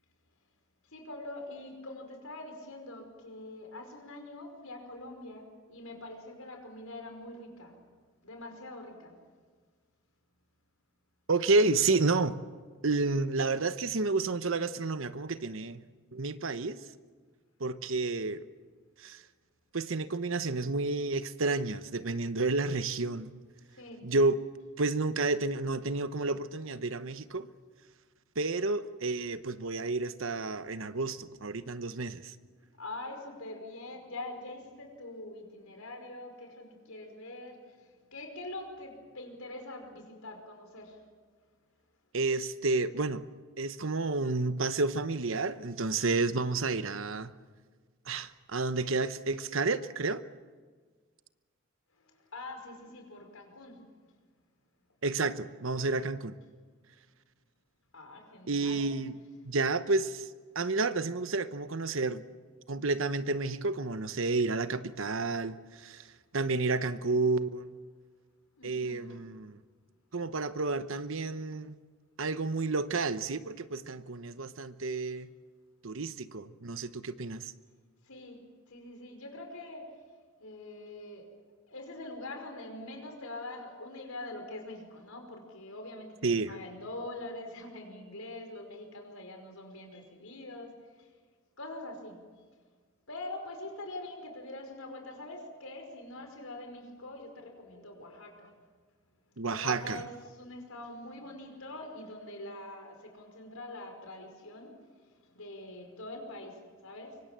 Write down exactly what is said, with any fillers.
Sí, Pablo, y como te estaba diciendo que hace un año fui a Colombia y me pareció que la comida era muy rica, demasiado rica. Ok, sí, no. Mm, La verdad es que sí me gusta mucho la gastronomía como que tiene mi país, porque pues tiene combinaciones muy extrañas dependiendo de la región. Sí. Yo pues nunca he tenido, no he tenido como la oportunidad de ir a México, pero eh, pues voy a ir hasta en agosto, ahorita en dos meses. Ay, súper bien. ¿Ya, ya hiciste tu itinerario? ¿Qué es lo que quieres ver? ¿Qué, qué es lo que te interesa visitar, conocer? Este, bueno, es como un paseo familiar, entonces vamos a ir a, a donde queda Ex- Xcaret, creo. Ah, sí, sí, sí, por Cancún. Exacto, vamos a ir a Cancún. Ah, genial. Y ya, pues, a mí la verdad sí me gustaría como conocer completamente México, como, no sé, ir a la capital, también ir a Cancún, Ujú. em, como para probar también algo muy local, ¿sí? Porque pues Cancún es bastante turístico, no sé tú qué opinas. Sí, sí, sí, sí. Yo creo que eh, ese es el lugar donde menos te va a dar una idea de lo que es México, ¿no? Porque obviamente se Sí, paga en dólares, se habla en inglés, los mexicanos allá no son bien recibidos, cosas así. Pero pues sí estaría bien que te dieras una vuelta. ¿Sabes qué? Si no a Ciudad de México, yo te recomiendo Oaxaca. Oaxaca. Oaxaca es un estado muy bonito y donde la, se concentra la tradición de todo el país, ¿sabes?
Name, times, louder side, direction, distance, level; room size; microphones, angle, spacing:
voice 1, 0.8-7.8 8.2-9.2 23.7-24.1 32.5-41.0 52.0-53.8 57.9-58.8 68.6-69.1 78.0-80.0 80.4-81.3 81.7-91.1 91.6-92.3 93.1-98.5 99.5-107.2, left 2 dB, 85° left, 5.3 m, -44 dB
voice 2, 11.3-12.4 12.8-15.8 16.1-16.8 17.6-18.4 19.0-19.2 19.7-23.3 24.0-24.4 24.8-27.5 28.4-32.3 42.1-43.2 43.6-47.3 48.1-50.2 55.0-56.4 58.5-59.1 59.4-60.3 60.5-62.2 62.7-66.1 66.3-67.8 68.6-69.6 70.1-71.7 72.2-75.3 75.8-77.5 86.2-86.6 99.4-100.0, right 3 dB, 70° right, 1.0 m, -30 dB
25.0 x 24.5 x 7.6 m
head